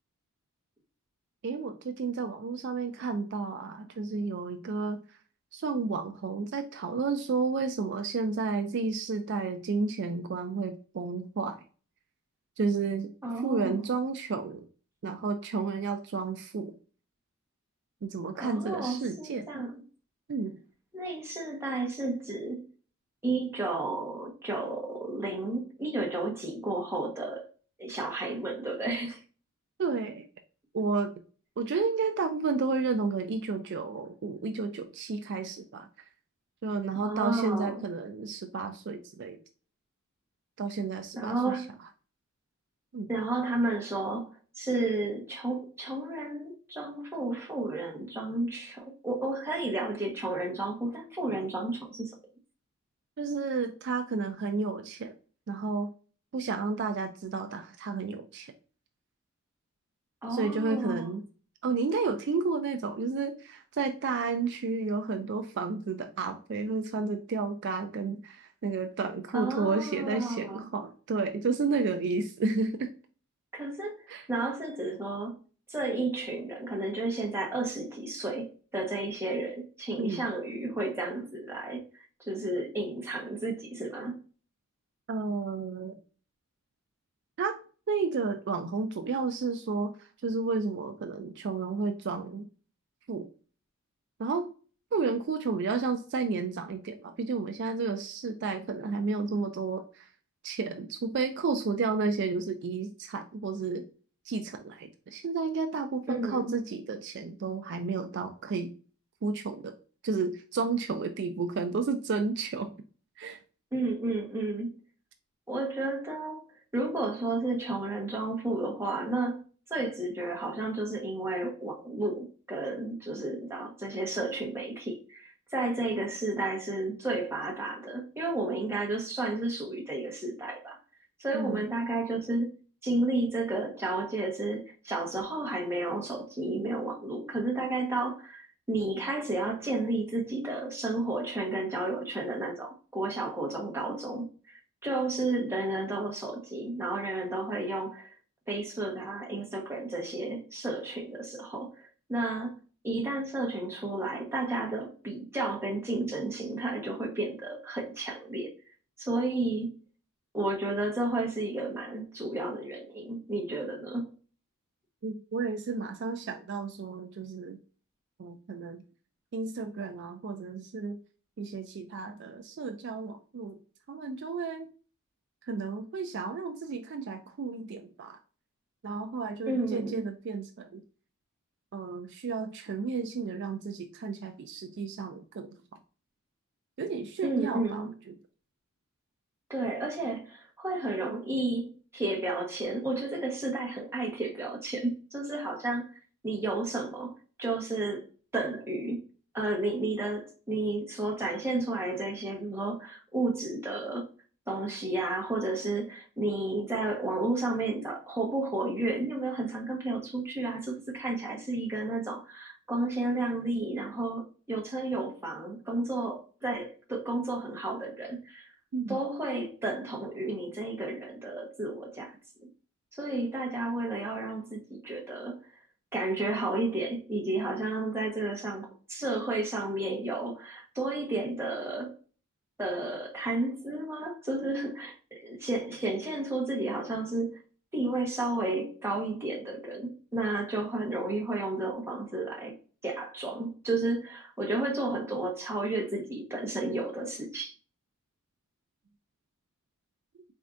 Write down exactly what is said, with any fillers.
诶，我最近在网络上面看到啊，就是有一个算网红在讨论说，为什么现在 Z 世代的金钱观会崩坏，就是富人哦装穷，然后穷人要装富，你怎么看这个哦，是事件？这样。嗯，那世代是指一九九零、一九九几过后的小孩们，对不对？对，我我觉得应该大部分都会认同，可能一九九五、一九九七开始吧，就然后到现在可哦，能十八岁之类的，到现在十八岁然后小孩。嗯。然后他们说是穷穷人装富，富人装穷。我我可以了解穷人装富，但富人装穷是什么意思？就是他可能很有钱，然后不想让大家知道他他很有钱，所以就会可哦，能哦，你应该有听过那种，就是在大安区有很多房子的阿伯会穿着吊嘎跟那个短裤拖鞋在闲哦，晃，对，就是那个意思。可是，然后是指说这一群人，可能就是现在二十几岁的这一些人，倾嗯。向于会这样子来，就是隐藏自己，是吗？呃，他那个网红主要是说，就是为什么可能穷人会装富，然后富人哭穷比较像是再年长一点吧，毕竟我们现在这个世代可能还没有这么多钱，除非扣除掉那些就是遗产或是继承来的，现在应该大部分靠自嗯，己的钱都还没有到可以哭穷的，就是装穷的地步，可能都是真穷。嗯嗯嗯，我觉得如果说是穷人装富的话，那最直觉好像就是因为网络跟就是你知道这些社群媒体，在这个时代是最发达的，因为我们应该就算是属于这个时代吧，所以我们嗯。大概就是经历这个交界是小时候还没有手机，没有网络，可是大概到你开始要建立自己的生活圈跟交友圈的那种国小、国中、高中。就是人人都有手机，然后人人都会用 Facebook 啊、Instagram 这些社群的时候，那一旦社群出来，大家的比较跟竞争心态就会变得很强烈，所以我觉得这会是一个蛮主要的原因，你觉得呢？嗯，我也是马上想到说，就是，嗯，可能 Instagram 啊，或者是一些其他的社交网络，他们就会可能会想要让自己看起来酷一点吧，然后后来就渐渐的嗯，变成，呃，需要全面性的让自己看起来比实际上的更好，有点炫耀吧，我嗯嗯，觉得。对，而且会很容易贴标签。我觉得这个世代很爱贴标签，就是好像你有什么，就是等于呃，你你的你所展现出来的这些，比如说物质的东西啊，或者是你在网络上面的活不活跃，你有没有很常跟朋友出去啊？是不是看起来是一个那种光鲜亮丽，然后有车有房，工作在工作很好的人？嗯。都会等同于你这一个人的自我价值。所以大家为了要让自己觉得感觉好一点，以及好像在这个上社会上面有多一点的的谈资吗？就是呃显显现出自己好像是地位稍微高一点的人，那就很容易会用这种方式来假装。就是我觉得会做很多超越自己本身有的事情。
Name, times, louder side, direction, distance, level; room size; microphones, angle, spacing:
voice 1, 1.4-5.2 5.5-11.6 12.6-14.7 15.0-16.7 18.0-19.6 20.3-20.6 29.8-30.3 30.7-31.1 31.6-35.9 36.6-39.4 40.6-41.6 42.9-43.1 53.2-55.1 55.5-55.9 56.3-58.5 60.3-61.2 61.6-72.9 74.1-74.3 80.0-80.2 85.1-86.0 87.4-87.6 87.9-92.5 93.1-93.3 94.2-94.5 94.9-100.1 100.4-103.8 104.3-108.7 109.2-109.7 110.0-112.7 113.2-113.4 131.3-131.6 165.0-167.6 168.2-168.8 169.3-171.0 171.4-173.6 173.9-174.7 175.4-178.2 178.8-180.8 181.7-185.5 186.8-188.1 218.7-219.0, right 4 dB, 55° right, 0.4 m, -32 dB
voice 2, 13.2-13.8 18.4-19.8 20.9-22.6 23.2-27.4 27.8-29.2 37.0-37.8 41.2-41.7 43.1-44.3 44.6-52.2 60.2-61.1 69.3-70.6 73.5-74.0 74.3-75.4 75.7-81.8 82.2-84.2 106.1-106.5 113.7-114.7 115.5-116.4 116.7-119.4 119.7-130.8 131.2-132.5 132.8-148.2 148.5-152.6 152.8-158.5 159.0-159.7 160.3-164.1 179.5-180.0 187.2-187.9 189.5-195.8 196.2-198.0 198.3-199.0 199.3-204.1 204.5-218.5 218.9-222.5 222.9-225.4 225.9-231.9 232.6-237.3 237.7-242.5 242.8-247.5, right 2 dB, 10° right, 1.0 m, -32 dB
4.3 x 3.6 x 2.5 m
head